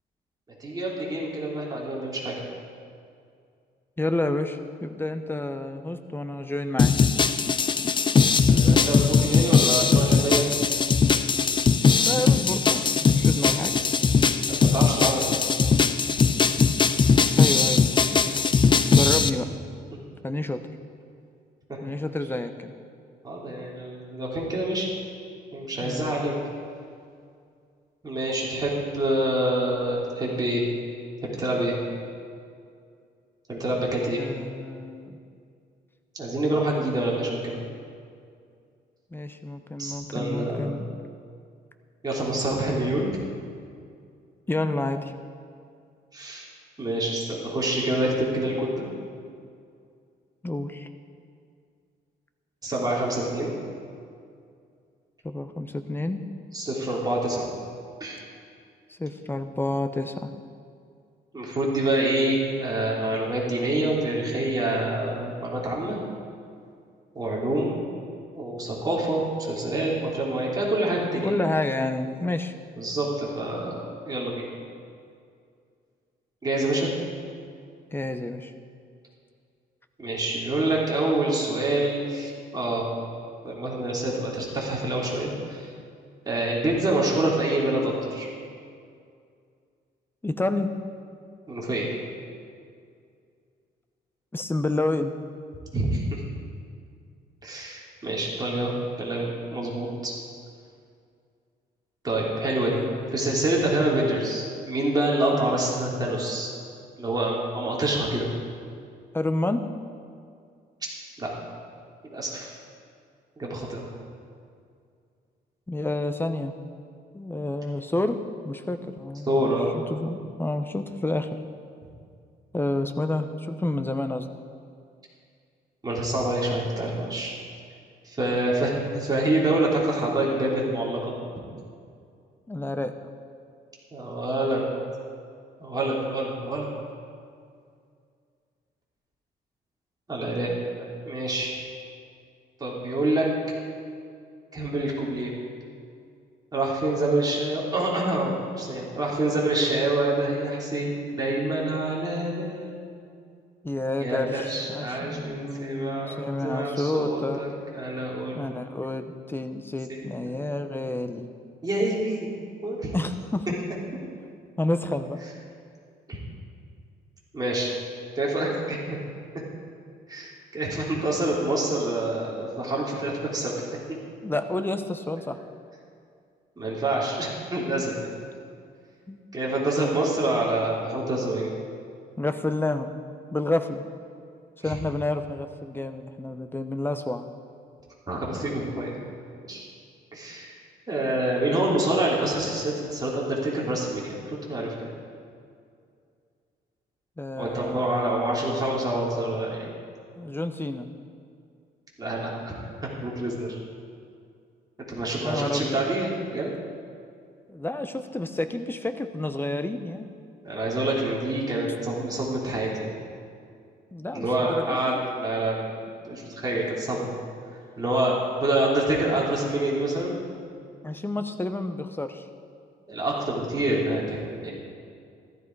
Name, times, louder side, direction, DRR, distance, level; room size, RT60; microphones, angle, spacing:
voice 1, 0.6-2.3 8.5-10.4 14.5-15.3 18.9-19.0 23.2-24.9 25.5-26.3 28.0-30.6 31.2-31.7 33.5-34.2 36.2-37.6 39.8-40.7 42.0-43.1 46.1-46.5 46.8-48.8 52.6-53.5 56.5-57.5 58.0-58.2 61.3-66.0 67.1-67.8 68.3-71.3 72.8-74.5 76.4-76.9 80.0-82.9 83.4-85.7 86.2-88.3 91.5-91.9 95.7-96.0 97.4-100.1 102.0-102.8 103.1-106.5 107.0-108.3 111.2-111.3 112.1-112.5 113.4-113.8 119.3-119.7 125.8-127.3 128.0-131.1 133.9-134.6 135.6-136.7 140.1-141.5 142.6-143.3 144.5-145.3 146.5-152.9 154.0-157.5 157.8-158.4 158.8-158.9 160.2-160.5 161.6-162.3 162.6-162.9 166.1-166.2 167.3-167.7 168.1-168.8 170.1-173.5 176.6-178.1 179.3-181.5 188.1-188.9 189.4-189.7 190.1-190.6 190.9-194.7 197.4-199.7 202.0-203.6 204.9-206.5 210.4-213.0 214.1-215.7 216.0-217.2 217.8-220.1 222.9-224.5, right 1 dB, 20° right, -4 dB, 3.4 m, -27 dB
voice 2, 4.0-6.9 12.0-13.8 17.4-18.5 18.9-19.5 20.2-20.6 21.8-22.7 25.8-26.1 34.2-35.2 39.1-40.8 44.5-45.1 50.4-50.9 55.2-56.2 58.9-60.3 71.2-72.5 77.9-78.5 90.2-90.8 94.3-95.1 102.7-103.1 105.3-105.5 109.1-109.6 115.7-116.5 117.1-121.4 122.5-124.3 132.5-132.9 153.6-157.4 158.3-161.3 162.9-163.5 164.6-165.2 174.2-175.4 179.1-179.2 179.8-180.0 182.2-183.0 183.3-183.8 184.6-187.3 197.2-198.4 200.2-200.9 205.2-205.8 207.5-210.1 213.9-215.0 220.8-222.3, left 2 dB, 10° left, 8 dB, 0.8 m, -29 dB
sound 1, 6.8-19.3, left 5 dB, 30° left, 0.5 m, -20 dB
14.5 x 13.5 x 4.7 m, 2.3 s
cardioid pair, 125°, 17 cm